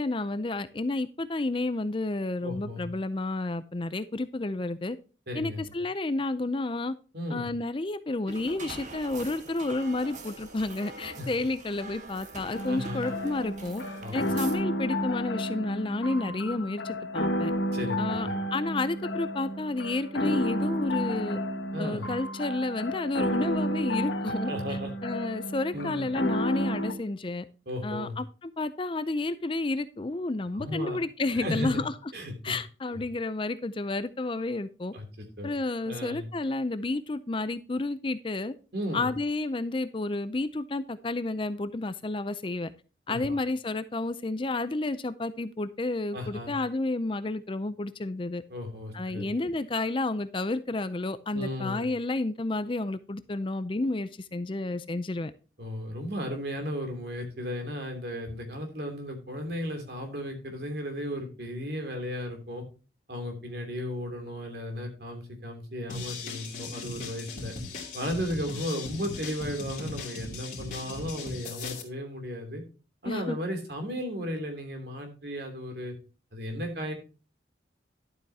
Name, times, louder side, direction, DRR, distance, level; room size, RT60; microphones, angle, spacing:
voice 1, 0.0-5.0 5.3-6.9 7.3-13.8 14.1-17.5 18.0-21.4 21.8-24.5 25.0-27.4 27.8-31.9 32.4-34.9 35.4-38.5 38.9-42.7 43.1-48.4 48.9-55.3 73.0-73.4, left 2 dB, 25° left, 13 dB, 0.5 m, -31 dB
voice 2, 2.4-2.9 5.3-5.6 7.1-7.5 11.2-11.3 12.6-13.1 14.0-14.4 17.7-18.4 21.7-22.1 24.4-24.9 25.7-26.1 27.7-28.2 30.5-31.0 31.3-31.8 32.1-32.5 34.9-35.1 35.4-35.5 35.8-36.2 38.7-39.1 43.1-43.4 46.1-46.5 48.5-49.2 51.3-51.9 55.6-62.6 63.1-67.5 67.9-72.6 73.0-75.9 76.3-76.9, equal, 55° right, 4 dB, 3.0 m, -35 dB
sound 1, 8.3-14.5, right 3 dB, 40° right, 1.4 m, -43 dB
sound 2, 12.5-26.9, equal, 80° left, 1.3 m, -31 dB
sound 3, 65.9-71.8, left 4 dB, 45° left, 2.9 m, -38 dB
11.5 x 8.0 x 2.8 m, 0.33 s
head